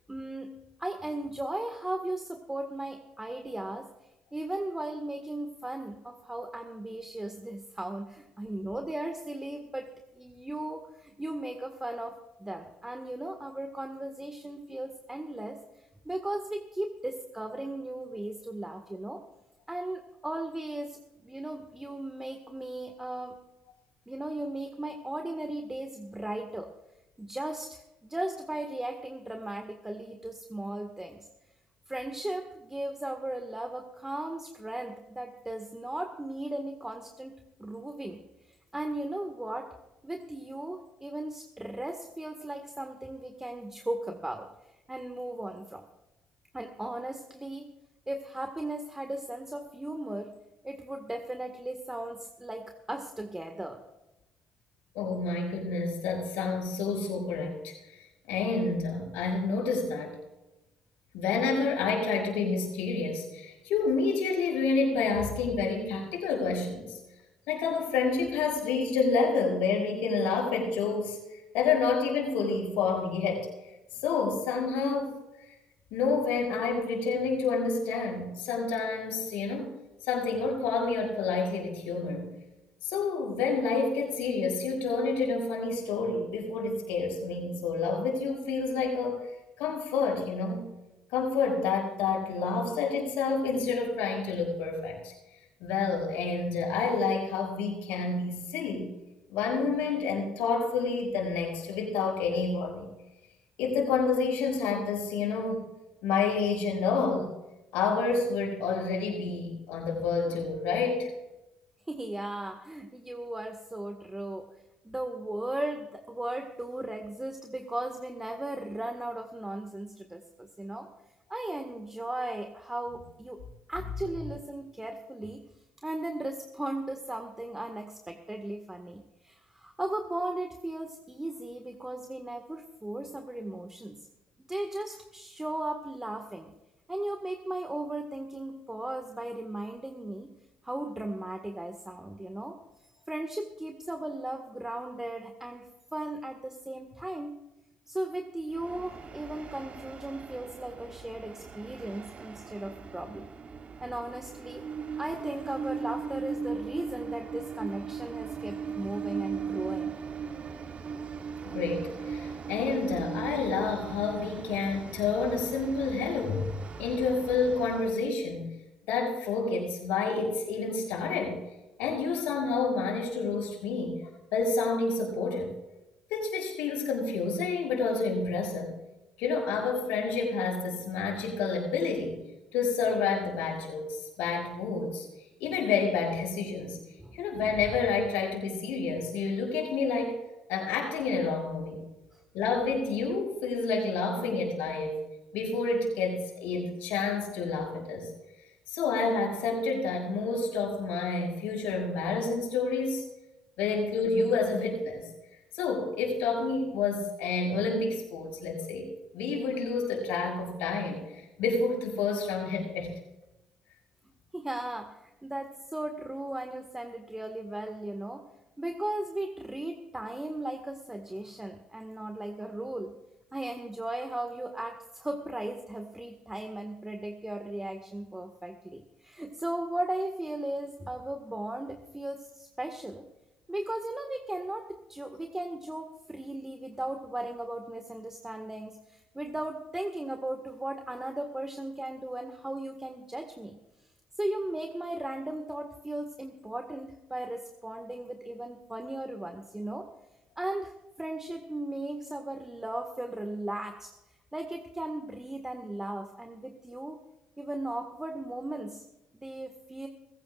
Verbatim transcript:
Mm, I enjoy how you support my ideas even while making fun of how ambitious they sound. I know they are silly, but you you make a fun of them. And you know our conversation feels endless because we keep discovering new ways to laugh, you know. And always, you know, you make me uh, you know you make my ordinary days brighter just just by reacting dramatically to small things. Friendship gives our love a calm strength that does not need any constant proving. And you know what, with you even stress feels like something we can joke about and move on from. And honestly, if happiness had a sense of humor, it would definitely sounds like us together. Oh my goodness, that sounds so, so correct. And uh, I have noticed that whenever I try to be mysterious, you immediately ruin it by asking very practical questions. Like our friendship has reached a level where we can laugh at jokes that are not even fully formed yet. So somehow know when I'm pretending to understand. Sometimes, you know, something or call me out politely with humor. So when life gets serious, you turn it into a funny story before it scares me. So love with you feels like a comfort, you know, comfort that that laughs at itself instead of trying to look perfect. Well, and I like how we can be silly one moment and thoughtfully the next without any warning. If the conversations had this, you know, mileage and all, ours would already be on the world too, right? Yeah, you are so true. The word word tour exists because we never run out of nonsense to discuss, you know. I enjoy how you actually listen carefully and then respond to something unexpectedly funny. Our bond it feels easy because we never force our emotions. They just show up laughing. And you make my overthinking pause by reminding me how dramatic I sound, you know. Friendship keeps our love grounded and fun at the same time. So with you, even confusion feels like a shared experience instead of problem. And honestly, I think our laughter is the reason that this connection has kept moving and growing. Great. And uh, I love how we can turn a simple hello into a full conversation that forgets why it's even started. And you somehow manage to roast me while sounding supportive, which, which feels confusing but also impressive. You know, our friendship has this magical ability to survive the bad jokes, bad moods, even very bad decisions. You know, whenever I try to be serious, you look at me like I'm acting in a wrong movie. Love with you feels like laughing at life before it gets a chance to laugh at us. So I've accepted that most of my future embarrassing stories will include you as a witness. So if talking was an Olympic sports, let's say, we would lose the track of time before the first round had ended. Yeah, that's so true, and you said it really well, you know, because we treat time like a suggestion and not like a rule. I enjoy how you act surprised every time and predict your reaction perfectly. So, what I feel is our bond feels special because you know we cannot jo- we can joke freely without worrying about misunderstandings, without thinking about what another person can do and how you can judge me. So you make my random thought feels important by responding with even funnier ones, you know? And friendship makes our love feel relaxed, like it can breathe and laugh. And with you, even awkward moments, they feel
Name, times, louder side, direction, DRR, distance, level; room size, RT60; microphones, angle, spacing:
voice 1, 0.1-0.5 0.8-3.9 4.3-9.9 10.1-15.6 16.1-19.2 19.7-23.3 24.1-26.7 27.2-31.3 31.9-38.2 38.7-39.7 40.0-44.5 44.9-45.8 46.5-47.7 48.1-50.3 50.6-53.8 111.9-114.5 114.8-120.9 121.3-123.4 123.7-125.4 125.8-134.0 134.4-136.5 136.9-140.3 140.6-142.6 143.1-147.3 147.9-153.3 153.8-154.7 155.0-160.0 187.0-187.1 192.1-192.2 214.3-218.2 218.6-222.9 223.3-233.1 233.5-243.6 244.2-249.9 250.4-253.9 254.3-257.0 257.4-258.8 259.1-259.9, right 1 dB, 15° right, 5 dB, 1.8 m, -36 dB
voice 2, 54.9-57.7 58.3-60.2 61.1-67.0 67.5-71.2 71.5-73.5 74.0-75.2 75.9-79.7 80.0-82.3 82.8-89.3 89.6-90.6 91.1-95.1 95.6-98.9 99.3-102.9 103.6-105.7 106.0-107.3 107.7-111.1 161.5-168.5 168.9-171.4 171.8-175.5 176.1-178.7 179.2-182.2 182.5-185.1 185.4-186.8 187.1-190.2 190.5-191.8 192.3-195.0 195.3-198.1 198.7-203.0 203.6-205.1 205.5-208.9 209.1-212.9, left 4 dB, 80° left, 0 dB, 5.6 m, -29 dB
Train, 148.5-168.0, right 6 dB, 45° right, 1.1 m, -39 dB
21.0 x 16.5 x 2.5 m, 0.95 s
hypercardioid pair, 55°, 3 cm